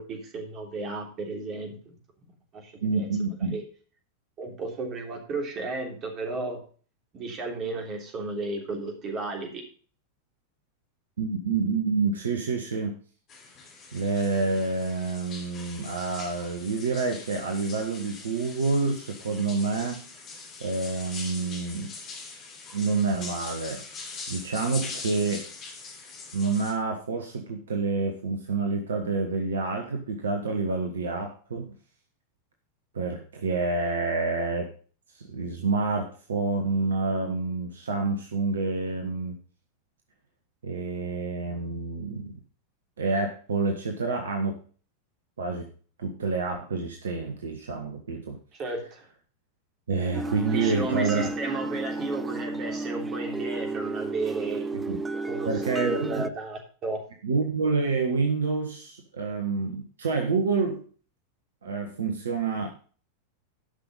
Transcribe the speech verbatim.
Pixel nove A per esempio, insomma, fascia di prezzo magari un po' sopra i quattrocento, però dice almeno che sono dei prodotti validi. Mm, sì, sì, sì. Le, uh, io direi che a livello di Google, secondo me, ehm, non è male. Diciamo che non ha forse tutte le funzionalità de- degli altri, più che altro a livello di app, perché i smartphone, ehm, Samsung e, e- e Apple, eccetera, hanno quasi tutte le app esistenti, diciamo, capito? Certo. E quindi Dici come per- sistema operativo potrebbe essere un po' indietro, non avere uno perché store adatto. Google e Windows, ehm, cioè Google eh, funziona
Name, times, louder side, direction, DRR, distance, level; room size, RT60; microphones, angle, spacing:
voice 1, 0.0-1.9 2.5-3.1 3.5-3.6 4.4-6.6 7.1-9.6 48.5-49.0 50.5-54.6 55.3-57.0, right 3 dB, 30° right, 2 dB, 3.4 m, -33 dB
voice 2, 2.8-3.6 11.2-12.9 13.9-20.0 20.6-21.9 22.7-23.8 24.3-25.5 26.3-31.7 32.9-34.7 35.2-39.4 40.6-42.4 43.0-44.6 45.4-45.7 46.0-48.4 49.9-51.2 54.9-55.0 55.4-56.1 57.2-60.8 61.6-62.7, right 4 dB, 65° right, 3 dB, 1.7 m, -28 dB
sound 1, 13.3-26.7, left 4 dB, 30° left, 3.4 m, -42 dB
sound 2, 50.1-56.3, right 3 dB, 10° right, 0.5 m, -32 dB
12.5 x 6.1 x 5.4 m, 0.40 s
figure-of-eight pair, 90°, 0 cm